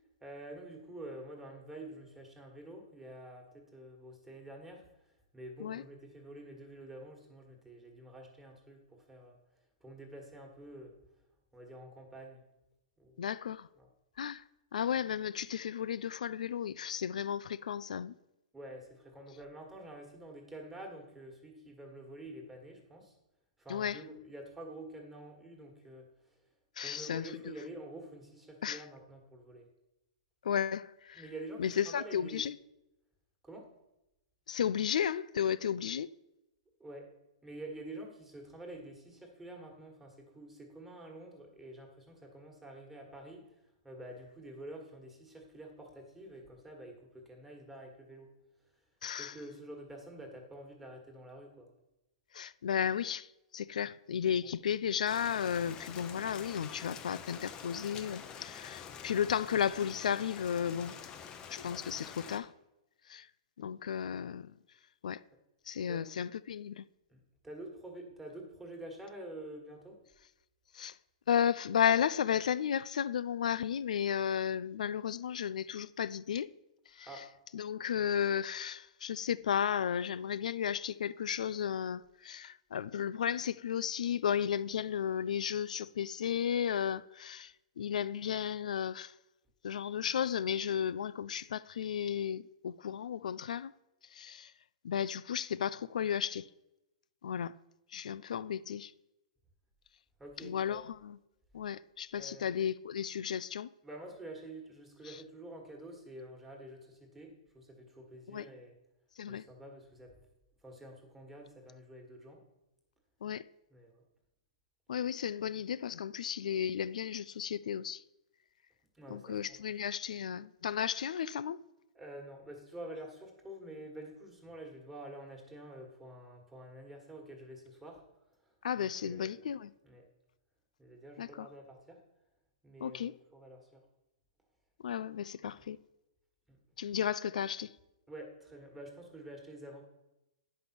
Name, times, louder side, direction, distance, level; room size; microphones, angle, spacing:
voice 1, 0.2-9.4 9.8-10.9 11.5-12.4 13.0-13.2 13.8-13.9 18.5-23.2 23.6-26.4 26.8-29.7 31.1-32.5 33.4-33.7 36.8-37.1 37.4-43.4 43.8-48.3 49.1-51.7 54.2-54.5 65.9-66.1 67.1-70.0 77.1-77.3 100.2-100.8 102.1-102.6 103.8-108.7 109.3-110.1 110.6-112.4 113.7-114.0 118.9-119.4 121.9-128.0 128.4-129.4 129.8-130.1 130.8-132.0 132.6-133.8 136.5-136.6 138.1-139.8, right 1 dB, 5° right, 1.6 m, -48 dB
voice 2, 13.2-13.7 14.2-14.4 14.7-18.1 23.7-24.0 26.8-27.3 28.6-28.8 30.4-31.3 31.6-32.5 34.5-36.1 49.0-49.4 52.3-60.9 61.5-62.5 63.1-63.3 63.6-64.5 65.0-65.2 65.7-66.8 70.7-70.9 71.3-76.5 76.9-77.1 77.5-89.1 89.6-93.7 94.1-94.5 94.8-96.5 97.2-97.5 97.9-98.9 100.4-101.2 101.5-103.7 105.1-105.2 108.3-108.5 109.2-109.4 113.2-113.4 114.9-118.0 119.1-121.6 128.6-129.7 131.2-131.5 132.8-133.1 134.8-135.8 136.8-137.7, left 8 dB, 85° left, 0.3 m, -34 dB
Rain, 55.1-62.4, left 7 dB, 20° left, 0.6 m, -47 dB
9.8 x 5.3 x 6.0 m
hypercardioid pair, 155°, 4 cm